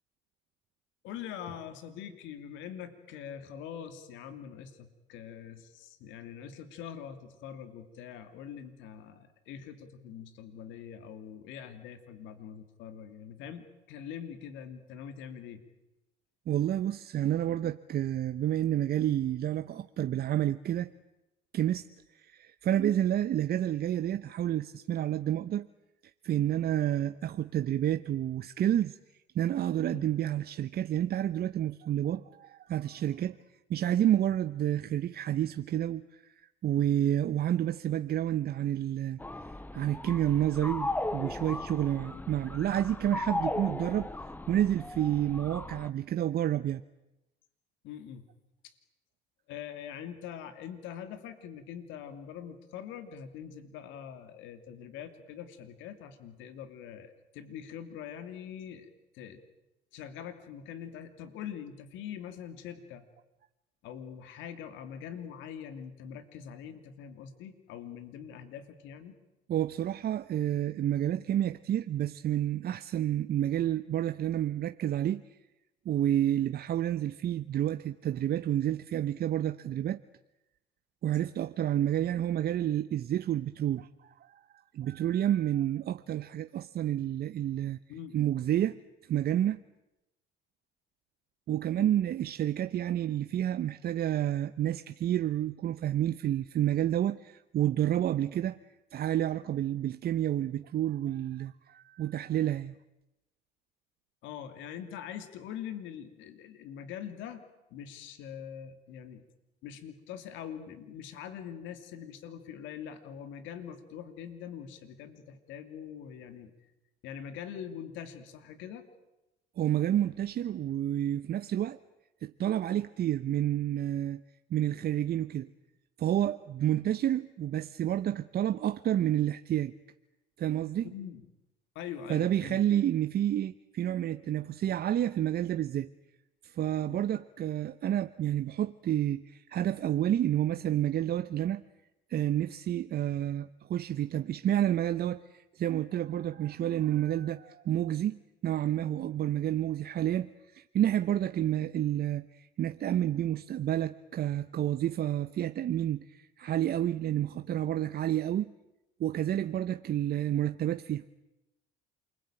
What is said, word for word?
قول لي يا صديقي، بما انك آه، خلاص يا عم ناقص لك آه، س- يعني ناقص لك شهر وهتتخرج وبتاع. قول لي انت ايه خططك المستقبلية او ايه اهدافك بعد ما تتخرج؟ يعني فاهم، كلمني كده، انت ناوي تعمل ايه؟ والله بص، يعني انا برضك آه، بما ان مجالي له علاقه اكتر بالعملي وكده، كيمست. فانا باذن الله الاجازه الجايه ديت هحاول الاستثمار على قد ما اقدر في ان انا اخد تدريبات وسكيلز ان انا اقدر اقدم بيها على الشركات، لان انت عارف دلوقتي المتطلبات بتاعت الشركات مش عايزين مجرد خريج حديث وكده و... و... وعنده بس باك جراوند عن ال... عن الكيمياء النظري وشويه شغل مع- معمل. لا، عايزين كمان حد يكون اتدرب ونزل في مواقع قبل كده وجرب يعني. م-م. آه، يعني انت انت هدفك انك انت مجرد ما تتخرج هتنزل بقى آه، تدريبات وكده في شركات عشان تقدر آه، تبني خبرة يعني ت- تشغلك في المكان اللي انت عايز. طب قول لي انت في مثلا شركة او حاجه او مجال معين انت مركز عليه، انت فاهم قصدي، او من ضمن اهدافك يعني؟ هو بصراحة آه، المجالات كيمياء كتير، بس من أحسن المجال برضك اللي أنا مركز عليه واللي بحاول أنزل فيه دلوقتي التدريبات، ونزلت فيه قبل كده برضك تدريبات وعرفت أكتر عن المجال، يعني هو مجال ال- الزيت والبترول. البتروليوم من أكتر الحاجات أصلا ال- ال- امم. المجزية في مجالنا. وكمان الشركات يعني اللي فيها محتاجة ناس كتير يكونوا فاهمين في ال- في المجال دوت واتدربوا قبل كده في حاجة ليها علاقة بال- بالكيمياء والبترول وال- وتحليلها يعني. اه، يعني انت عايز تقول لي ان ال- ال- المجال ده مش آه، يعني مش مقتصر، او م- مش عدد الناس اللي بيشتغلوا فيه قليل، لا هو مجال مفتوح جدا والشركات بتحتاجه يعني. يعني مجال منتشر، صح كده؟ هو مجال منتشر وفي نفس الوقت الطلب عليه كتير من من الخريجين وكده، فهو منتشر وبس برضك الطلب أكتر من الاحتياج. فاهم قصدي؟ مم. ايوه فده ايوه فهمت. بيخلي ان في ايه في نوع من التنافسيه عاليه في المجال ده بالذات. فبرضك آه، انا يعني بحط هدف اولي ان هو مثلا المجال دوت اللي انا آه، نفسي آه، اخش فيه. طب اشمعنى المجال دوت؟ زي ما قلت لك برضك من شويه، لان المجال ده مجزي نوعا ما، هو اكبر مجال مجزي حاليا من ناحيه برضك الم... ال... انك تامن بيه مستقبلك ك... كوظيفه فيها تامين عالي قوي، لان مخاطرها برضك عاليه قوي، وكذلك برضك المرتبات فيها.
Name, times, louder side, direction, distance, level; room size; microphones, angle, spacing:
voice 1, 1.0-15.6 29.9-30.1 42.1-42.2 47.8-48.3 49.5-59.4 59.9-63.0 63.8-69.1 87.9-88.1 91.8-92.0 104.2-107.4 107.7-109.2 109.6-116.5 117.0-118.9 130.9-131.2 131.7-132.6 136.9-137.1, left 8 dB, 75° left, 2.8 m, -43 dB
voice 2, 16.5-20.9 21.5-21.9 22.1-25.7 26.2-29.0 29.3-33.4 33.7-36.3 36.6-39.2 39.7-44.1 44.5-46.8 69.5-75.4 75.8-80.0 81.0-84.3 84.7-87.8 88.1-88.8 89.1-89.6 91.5-98.6 98.9-102.7 119.6-121.8 122.2-124.2 124.5-125.5 126.0-129.7 130.4-130.9 132.1-135.9 136.4-141.6 142.1-148.2 148.4-158.5 159.0-161.0, right 11 dB, 55° right, 0.9 m, -29 dB
sound 1, 39.2-45.9, left 2 dB, 10° left, 1.2 m, -37 dB
28.5 x 21.5 x 9.0 m
supercardioid pair, 75°, 19 cm